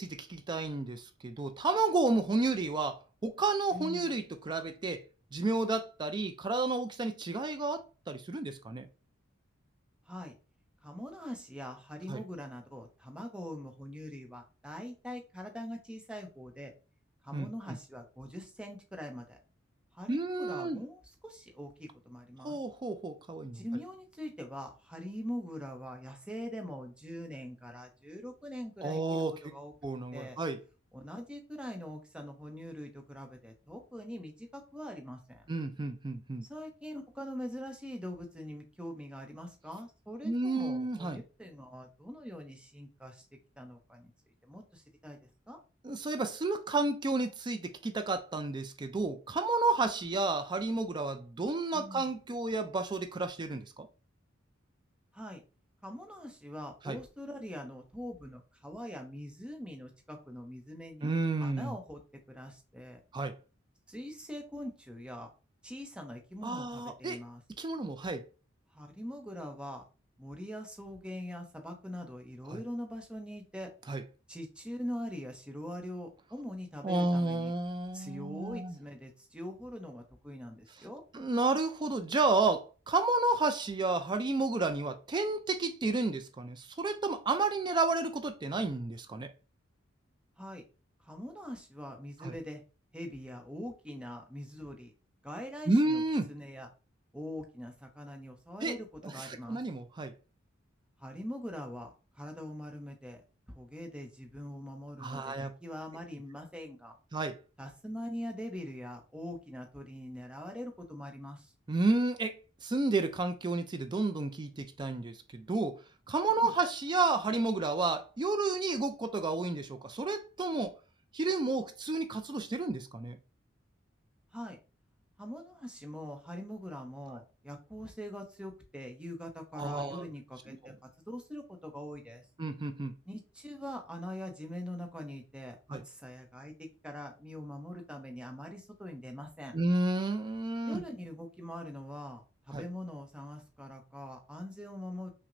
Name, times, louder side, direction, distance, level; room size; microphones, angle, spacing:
voice 1, 0.0-5.0 5.3-8.9 12.1-12.2 17.3-17.8 20.1-20.8 22.4-23.6 28.8-29.5 29.8-30.6 35.5-36.4 40.2-41.2 45.8-53.9 56.9-57.0 61.0-61.8 63.1-63.4 66.4-67.2 67.6-68.2 72.5-72.6 73.9-74.0 76.8-78.8 81.1-89.3 92.2-92.3 95.7-96.3 98.6-98.8 99.0-100.1 105.0-105.5 107.1-107.4 111.7-112.4 112.6-115.8 116.1-120.8 121.1-123.2 129.6-130.1 130.6-130.7 132.4-132.9 135.7-135.8 139.5-140.8 142.5-142.6, right 3 dB, 25° right, 0.4 m, -31 dB
voice 2, 3.7-4.2 10.1-10.4 10.8-16.7 17.2-19.4 19.9-22.6 23.5-29.0 29.4-29.7 30.1-30.4 30.9-35.4 36.5-43.3 43.6-44.1 44.4-45.6 51.7-52.1 55.1-55.4 55.8-61.1 61.4-62.0 62.3-63.0 63.9-65.3 65.6-67.4 68.7-69.8 70.2-73.7 74.3-77.6 77.9-81.0 90.4-90.6 91.0-92.6 92.9-94.9 95.2-96.0 96.3-96.7 97.1-99.6 101.0-103.2 103.5-107.0 107.6-111.5 116.4-116.5 124.3-124.6 125.2-130.7 131.1-132.3 133.1-139.5 140.7-145.1, equal, 5° right, 0.7 m, -43 dB
5.7 x 2.1 x 2.6 m
head